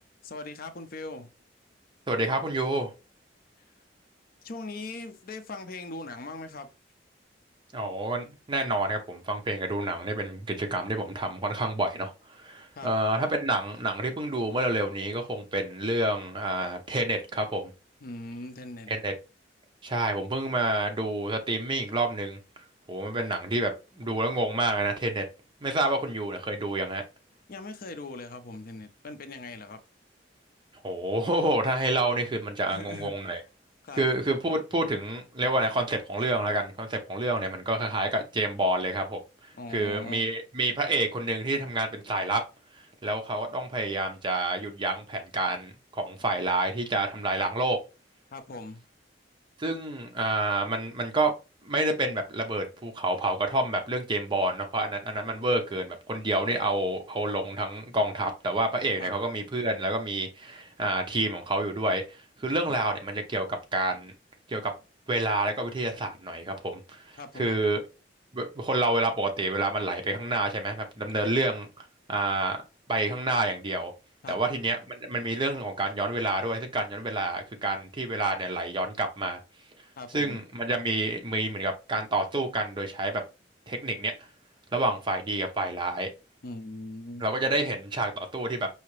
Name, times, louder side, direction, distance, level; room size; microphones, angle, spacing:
voice 1, 0.2-1.3 4.4-6.7 12.8-12.9 18.0-18.9 25.8-26.0 27.5-29.8 32.7-33.3 33.8-34.0 39.5-40.3 48.3-48.8 59.0-59.1 67.2-67.6 74.2-74.4 80.0-80.4 86.4-87.2, left 2 dB, 50° left, 0.5 m, -40 dB
voice 2, 2.1-2.9 7.7-17.7 18.9-19.1 19.8-22.4 22.9-25.2 25.6-27.0 30.8-33.4 33.9-39.2 39.7-42.4 42.7-47.8 49.6-51.3 51.6-62.0 62.4-63.5 63.7-64.1 64.5-64.7 65.1-67.8 68.3-72.6 72.9-73.9 74.3-79.4 80.1-83.2 83.7-84.1 84.7-86.1 87.2-88.7, right 2 dB, 25° right, 0.7 m, -28 dB
4.8 x 2.8 x 3.1 m
head